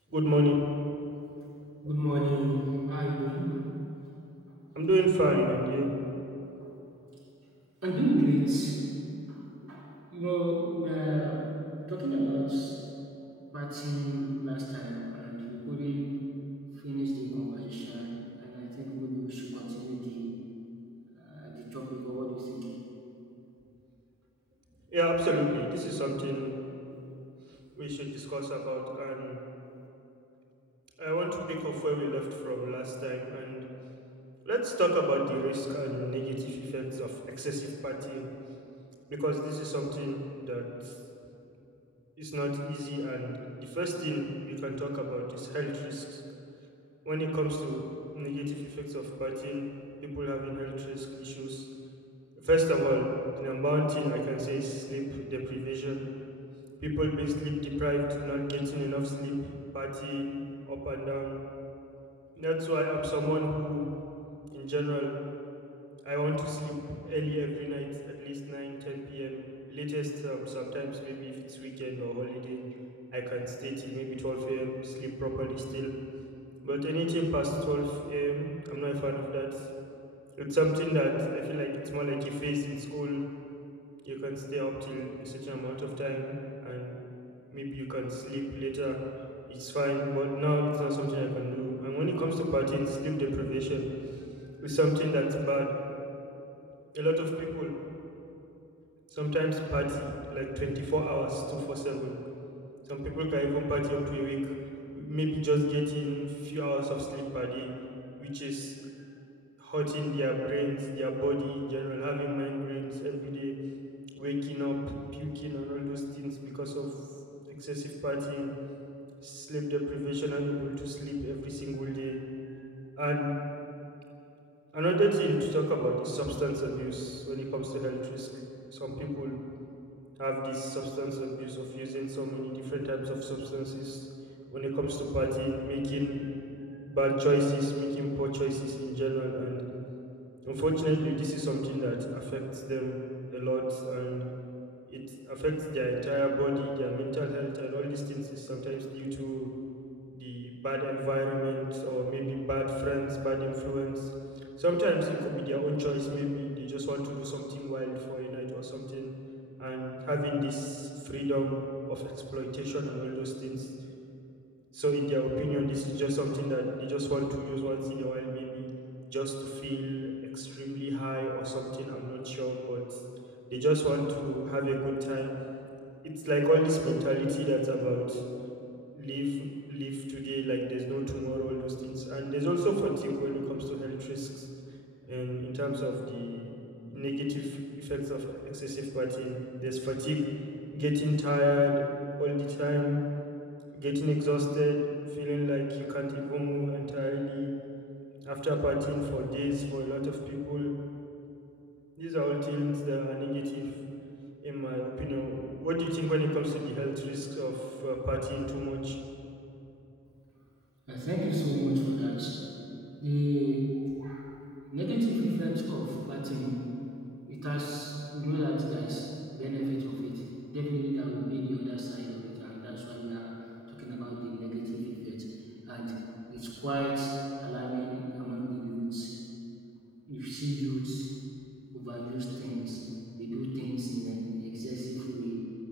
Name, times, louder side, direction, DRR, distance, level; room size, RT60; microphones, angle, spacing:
voice 1, 0.1-0.6 4.7-5.9 24.9-26.5 27.8-29.4 31.0-33.6 34.5-37.1 37.4-38.3 39.1-40.9 42.2-46.2 47.1-47.8 48.1-49.7 50.0-51.7 52.4-56.0 56.8-60.4 60.7-61.4 62.4-63.8 64.5-65.1 66.0-66.7 67.0-67.9 68.2-69.4 69.7-72.6 73.1-75.9 76.6-79.5 80.4-83.2 84.0-86.4 86.6-86.9 87.5-89.0 89.5-93.9 94.6-95.7 96.9-97.7 99.1-102.1 102.9-104.4 104.9-107.7 108.2-108.7 109.6-113.5 114.1-116.9 117.6-118.5 119.2-122.2 123.0-123.3 124.7-128.3 128.7-129.4 130.2-134.0 134.5-136.3 136.9-139.6 140.4-143.0 143.3-144.3 144.9-149.5 150.1-154.1 154.6-159.1 159.6-161.6 161.9-163.7 164.7-168.7 169.1-172.8 173.5-175.3 176.2-178.2 179.0-184.5 185.1-186.5 186.9-190.3 190.7-191.8 192.2-193.0 193.7-197.5 198.2-200.7 202.0-203.7 204.4-209.0, right 1 dB, 50° right, 0 dB, 3.9 m, -31 dB
voice 2, 1.8-3.7 6.6-6.7 7.8-8.9 9.3-12.8 13.5-16.2 16.8-20.4 21.1-22.7 210.9-212.5 213.0-214.3 214.7-216.8 217.3-223.3 223.7-225.3 225.7-229.2 230.1-231.1 231.7-235.4, right 1 dB, 90° right, -5 dB, 4.1 m, -33 dB
21.5 x 14.5 x 8.9 m, 2.9 s
head